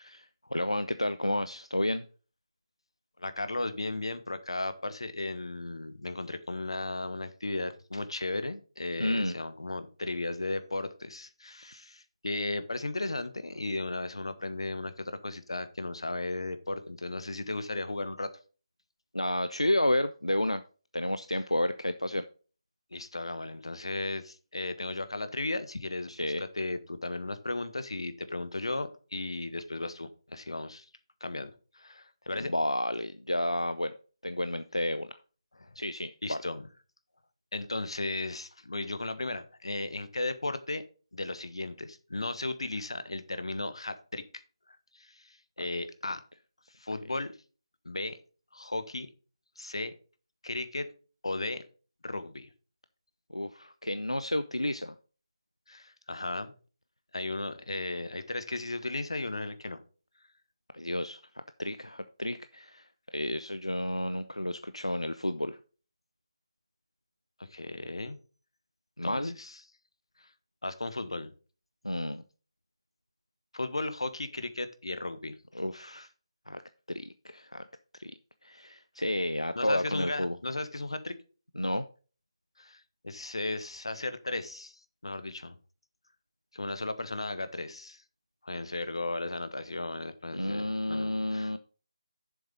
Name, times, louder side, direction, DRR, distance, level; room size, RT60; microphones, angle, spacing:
voice 1, 0.0-2.1 9.0-9.4 11.7-11.8 19.1-20.6 20.9-22.2 26.1-26.4 32.4-33.9 34.2-35.2 35.7-36.4 45.6-45.7 53.3-55.0 60.7-65.6 69.0-69.4 71.8-72.2 75.5-76.1 76.5-76.6 76.9-77.7 78.0-78.1 78.4-80.4 81.6-81.9 90.3-91.6, left 1 dB, 85° left, 11 dB, 0.6 m, -31 dB
voice 2, 3.2-18.3 22.9-26.1 26.4-30.9 31.2-32.5 35.6-35.7 36.2-36.7 37.5-40.8 41.1-44.4 44.9-46.2 46.8-47.4 47.8-48.2 48.5-49.1 49.6-49.9 50.4-50.9 51.2-51.6 52.0-52.5 55.7-56.5 57.1-59.8 67.4-68.2 69.0-69.5 70.2-70.3 70.6-71.3 73.5-75.4 79.5-81.1 82.6-85.5 86.5-88.0 88.4-90.6 90.9-91.6, left 2 dB, 65° left, 12 dB, 1.2 m, -35 dB
7.3 x 7.0 x 5.2 m, 0.37 s
figure-of-eight pair, 155°, 3 cm